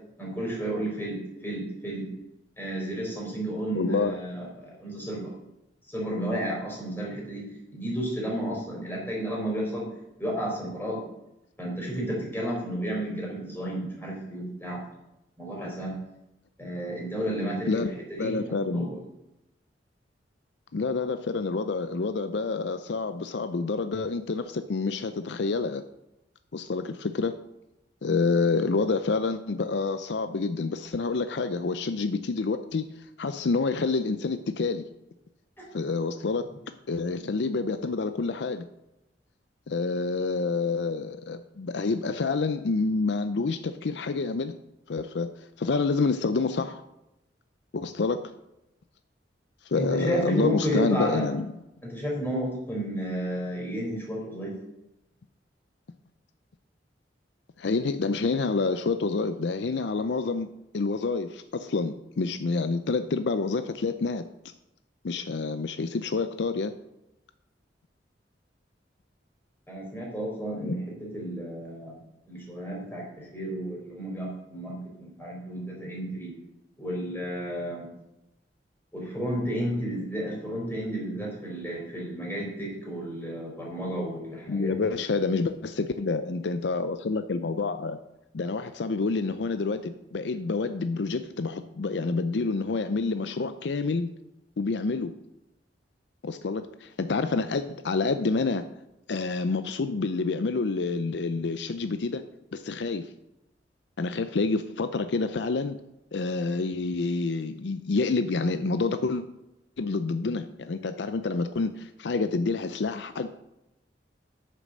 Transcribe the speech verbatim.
كان كل شويه يقول لي فيلد فيلد فيلد there is something on والله. uh, on the server. السيرفر بيبقى واقع اصلا بسبب الحته دي. دي دوست لما اصلا الاتاك ده لما بيحصل بيوقع السيرفرات. فانت شوف انت بتتكلم في انه بيعمل جرافيك ديزاين مش عارف ايه وبتاع، الموضوع بقى سهل. آه الدوله اللي ماتت لا في الحته فعلا دي فعلا موجود. لا لا لا فعلا الوضع الوضع بقى صعب صعب لدرجة انت نفسك مش هتتخيلها. وصل لك الفكرة؟ آه، الوضع فعلا بقى صعب جدا. بس انا هقول لك حاجة، هو الشات جي بي تي دلوقتي حاسس ان هو يخلي الانسان اتكالي. وصل لك؟ آه، يخليه بقى بيعتمد على كل حاجة. آه، بقى هيبقى فعلا ما عندوش تفكير حاجة يعملها. ف- ف- ففعلا لازم نستخدمه صح. وصل لك؟ انت شايف ان فالله ممكن المستعان بقى يبقى يعني. انت شايف ان هو ممكن آه، ينهي شويه وظائف؟ هينهي ده مش هينهي على شوية وظائف، ده هينهي على معظم الوظائف أصلا. مش يعني تلات أرباع الوظائف هتلاقيها اتنهت. مش ه... مش هيسيب شوية كتار يعني. انا سمعت اصلا ان حته ال- الشغلانات بتاع الكاشير واللي هم بيقفوا في الماركت ومش عارف ايه والداتا انتري وال والفرونت اند بالذات الفرونت اند بالذات في ال- في المجال التك والبرمجه والحاجات يا دي. باشا ده مش بس كده، انت انت واصل لك الموضوع. ده انا واحد صاحبي بيقول لي ان هو انا دلوقتي بقيت بودي بروجكت بحط يعني بديله ان هو يعمل لي مشروع كامل وبيعمله. واصل لك؟ انت عارف انا قد على قد ما انا آه، مبسوط باللي بيعمله ال- ال- ال- الشات جي بي تي ده، بس خايف. انا خايف لا يجي في فتره كده فعلا آه، ي- ي- يقلب يعني الموضوع ده كله يقلب ضدنا. يعني انت أنت عارف انت لما تكون حاجه تدي لها سلاح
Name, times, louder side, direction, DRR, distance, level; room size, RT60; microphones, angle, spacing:
voice 1, 0.2-2.1 2.6-5.3 5.9-7.5 7.7-9.9 10.2-11.0 11.6-14.8 15.4-16.0 16.6-19.0 35.6-35.7 49.7-51.3 51.8-54.6 69.7-72.0 72.3-76.3 76.8-77.9 78.9-84.9, right 1 dB, 10° left, -3 dB, 4.1 m, -32 dB
voice 2, 3.7-4.1 17.7-17.9 18.2-18.9 20.7-25.8 26.5-27.4 28.0-32.9 33.2-34.8 35.7-36.5 36.9-38.6 39.7-44.5 44.9-46.8 47.7-48.2 49.6-51.5 57.6-60.5 60.7-64.2 65.0-66.7 70.6-70.8 84.5-88.0 88.3-94.1 94.6-95.1 96.2-98.6 99.1-102.2 102.5-103.1 104.0-105.8 106.1-109.2 109.8-113.3, left 4 dB, 70° left, 10 dB, 0.5 m, -28 dB
9.2 x 6.7 x 6.4 m, 0.89 s
head